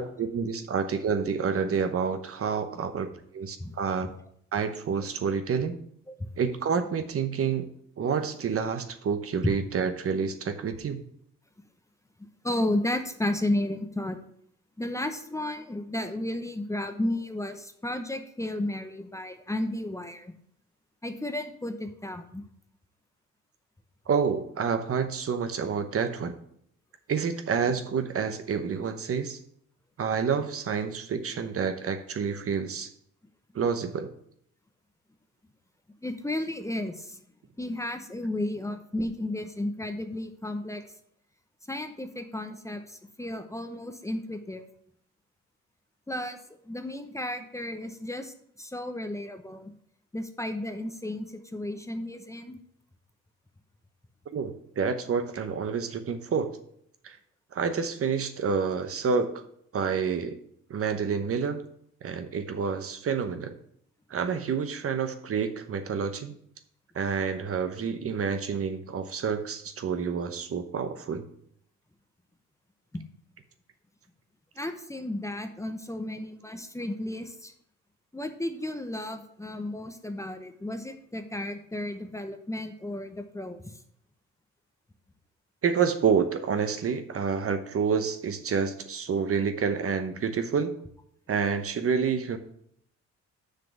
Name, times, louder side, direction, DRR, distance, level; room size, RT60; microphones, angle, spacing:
voice 1, 0.0-3.1 3.3-4.1 4.5-5.7 6.4-7.7 8.0-11.0 24.1-26.3 27.1-29.4 30.0-32.9 33.5-34.1 54.3-56.5 57.0-57.2 57.5-59.3 59.7-60.4 60.7-61.6 62.0-63.5 64.1-66.3 66.9-71.2 85.6-90.7 91.3-92.4, right 6 dB, 50° right, 8 dB, 1.0 m, -28 dB
voice 2, 12.4-14.2 14.8-20.3 21.0-22.4 36.0-37.2 37.6-40.8 41.7-44.6 46.1-46.4 46.7-49.7 50.1-52.6 74.6-77.5 78.1-83.6, left 1 dB, 10° left, 7 dB, 0.8 m, -33 dB
6.5 x 5.1 x 7.0 m, 0.67 s
cardioid pair, 90°, 30 cm